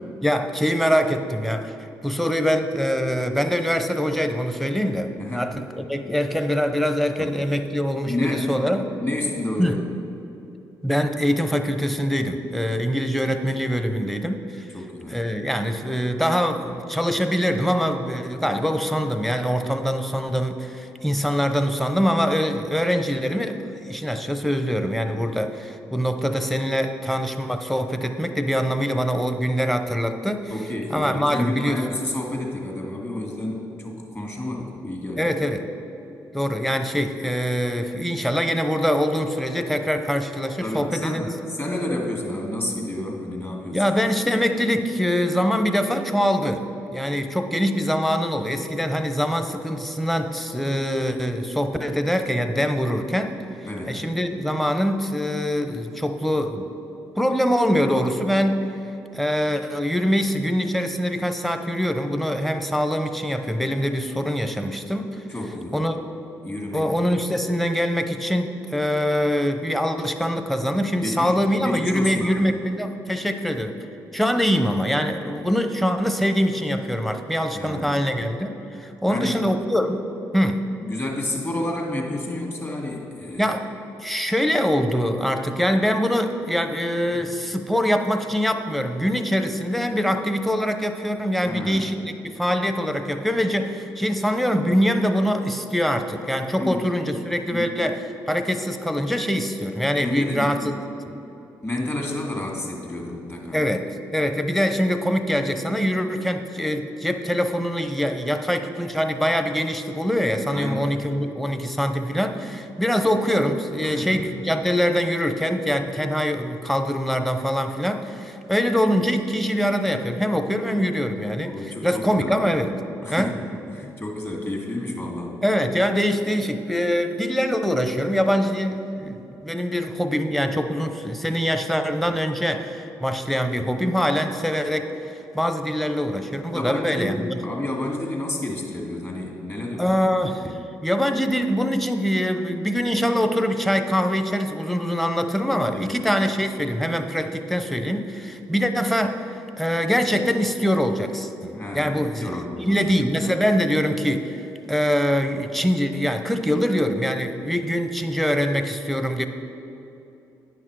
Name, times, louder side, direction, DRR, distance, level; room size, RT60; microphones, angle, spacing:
voice 1, 0.2-1.7 2.0-8.8 9.6-9.8 10.8-14.7 15.1-30.5 30.9-31.8 35.2-35.6 36.3-41.3 43.7-46.6 46.9-53.4 53.9-56.7 57.2-58.7 59.1-65.2 65.7-66.0 66.7-73.7 74.1-80.6 83.4-83.6 84.0-98.0 98.3-100.7 103.5-103.8 104.1-122.8 123.1-123.3 125.4-137.2 139.8-149.2 149.6-154.4 154.7-159.2, equal, ahead, 6 dB, 0.8 m, -24 dB
voice 2, 5.2-5.5 7.2-7.4 8.0-9.8 14.7-15.2 29.9-30.0 30.5-35.3 40.6-43.8 53.6-54.0 65.3-65.8 66.4-66.9 71.0-72.6 77.5-78.0 79.1-79.3 80.8-83.5 87.1-87.2 91.4-91.9 96.6-96.9 97.5-97.8 99.9-100.6 101.6-103.6 110.5-110.9 113.8-114.2 121.4-122.5 123.0-125.4 136.5-140.1 140.4-140.6 145.7-146.0 151.5-152.9, left 1 dB, 30° left, 0 dB, 2.0 m, -30 dB
9.7 x 5.8 x 4.7 m, 2.9 s
hypercardioid pair, 45°, 9 cm